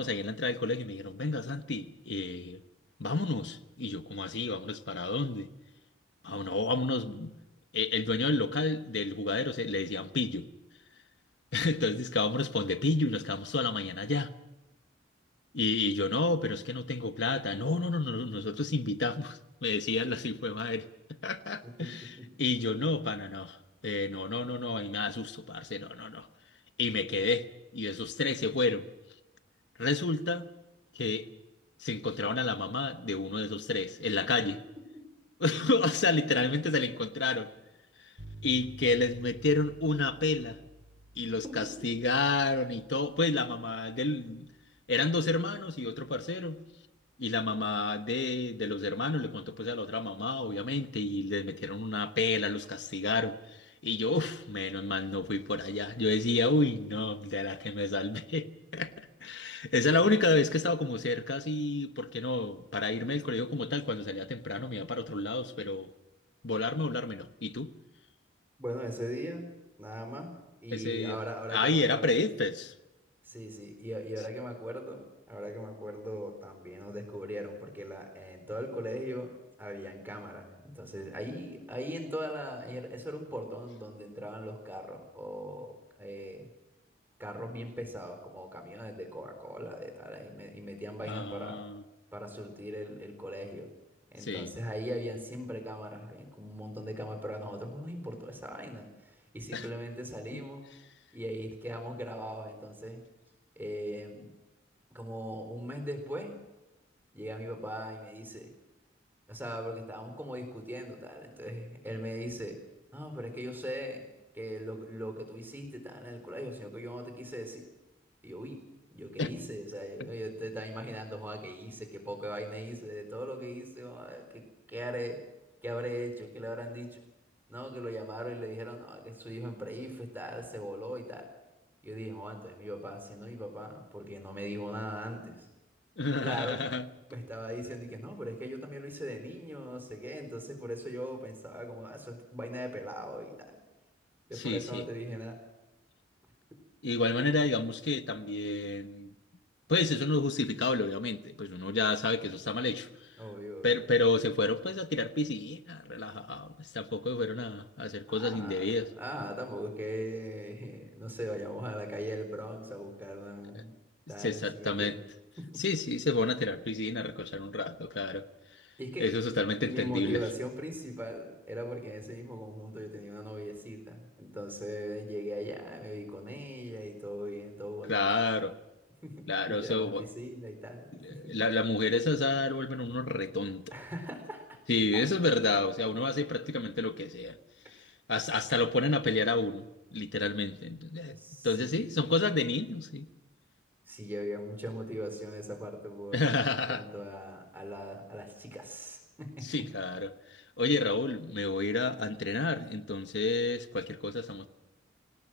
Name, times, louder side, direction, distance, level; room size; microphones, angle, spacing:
voice 1, 0.0-2.6 3.0-5.5 6.2-7.3 7.7-10.5 11.5-14.3 15.5-23.6 23.8-26.3 26.8-27.5 27.7-28.9 29.8-30.4 30.9-31.3 31.8-34.6 35.4-37.5 38.4-40.6 41.2-44.5 44.9-46.6 47.2-53.4 53.8-65.9 66.4-67.7 70.7-71.2 71.5-72.7 91.0-91.8 94.2-94.5 99.5-99.7 100.3-100.4 119.2-119.3 120.0-120.1 136.0-136.8 144.3-144.8 146.8-149.1 149.7-152.9 153.6-158.9 163.5-163.6 164.2-165.0 165.6-168.3 169.0-170.2 177.9-178.5 179.3-180.0 181.0-183.8 184.7-187.4 188.1-191.2 191.4-193.1 196.1-196.8 199.4-204.5, left 3 dB, 70° left, 1.1 m, -30 dB
sound 1, 38.2-48.1, right 2 dB, 60° right, 5.4 m, -53 dB
voice 2, 68.6-69.5 69.8-70.3 70.6-72.1 73.2-75.0 75.3-79.3 79.6-86.5 87.2-91.6 92.1-93.7 94.1-100.7 101.1-103.0 103.6-104.3 104.9-106.3 107.1-108.5 109.3-112.6 112.9-114.0 114.3-117.6 118.2-118.6 118.9-124.4 124.7-125.2 125.6-127.0 127.5-131.3 131.8-135.5 136.2-136.6 137.1-143.6 144.3-145.4 153.2-153.8 158.1-163.7 164.1-165.0 165.4-165.6 168.8-169.1 169.6-178.1 179.0-181.4 183.7-184.6 184.9-185.0 187.8-187.9 191.1-192.0 193.9-196.3 196.5-199.7, equal, 10° right, 4.2 m, -40 dB
27.0 x 18.0 x 6.3 m
head